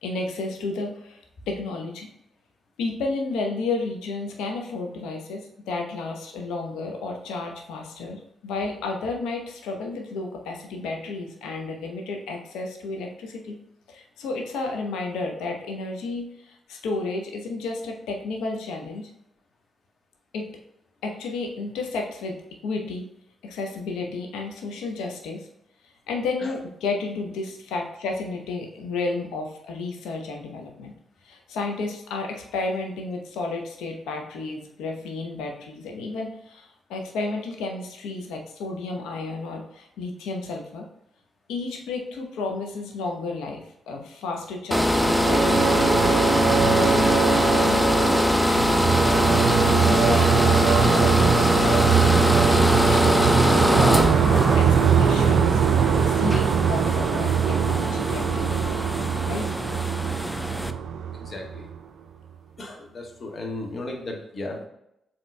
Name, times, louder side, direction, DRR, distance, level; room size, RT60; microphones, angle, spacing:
voice 1, 0.0-2.1 2.8-13.5 13.9-19.1 20.3-20.5 21.0-22.4 22.6-23.0 23.4-25.5 26.1-30.9 31.2-40.8 41.5-46.2 46.6-49.2 49.8-55.6 56.2-58.8 59.3-59.5, left 3 dB, 75° left, 2 dB, 0.7 m, -32 dB
sound 1, 44.7-60.7, left 1 dB, 10° left, 0.4 m, -22 dB
sound 2, 44.9-61.8, right 7 dB, 70° right, 0.3 m, -22 dB
voice 2, 61.1-61.7 62.6-64.7, left 2 dB, 50° left, 1 dB, 1.1 m, -35 dB
7.3 x 2.9 x 2.2 m, 0.79 s
hypercardioid pair, 40°, 0 cm